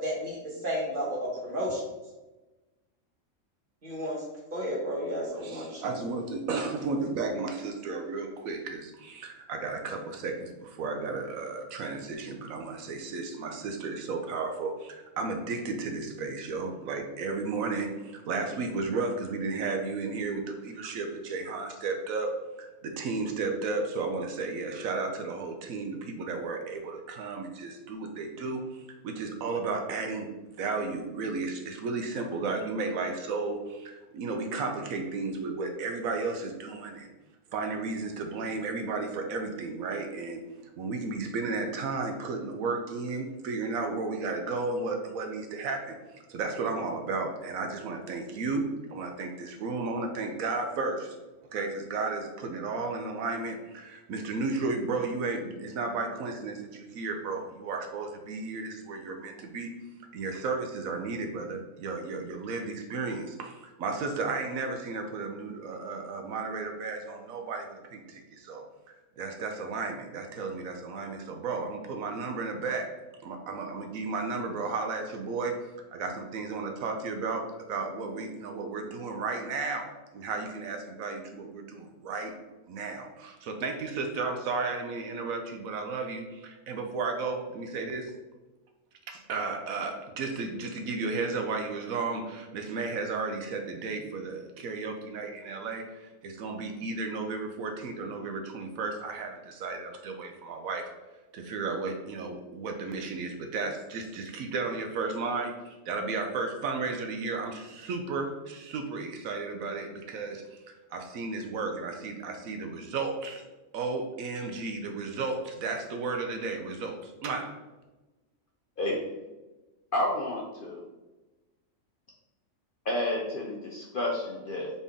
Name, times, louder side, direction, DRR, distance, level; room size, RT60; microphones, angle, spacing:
voice 1, 0.0-1.8 3.8-4.2 4.5-5.8, equal, 40° right, -4 dB, 1.5 m, -32 dB
voice 2, 5.3-22.3 22.6-28.6 29.0-30.3 30.6-37.1 37.5-40.4 40.8-46.0 46.3-48.6 48.9-51.2 51.5-59.7 60.1-68.6 69.2-72.9 73.2-75.5 75.9-77.4 77.7-82.3 82.7-88.1 89.1-100.9 101.3-113.4 113.7-117.5, right 3 dB, 80° right, 4 dB, 1.1 m, -33 dB
voice 3, 119.9-120.8 122.9-124.7, left 1 dB, 50° left, -2 dB, 0.7 m, -30 dB
4.2 x 3.6 x 3.5 m, 1.1 s
omnidirectional pair, 1.4 m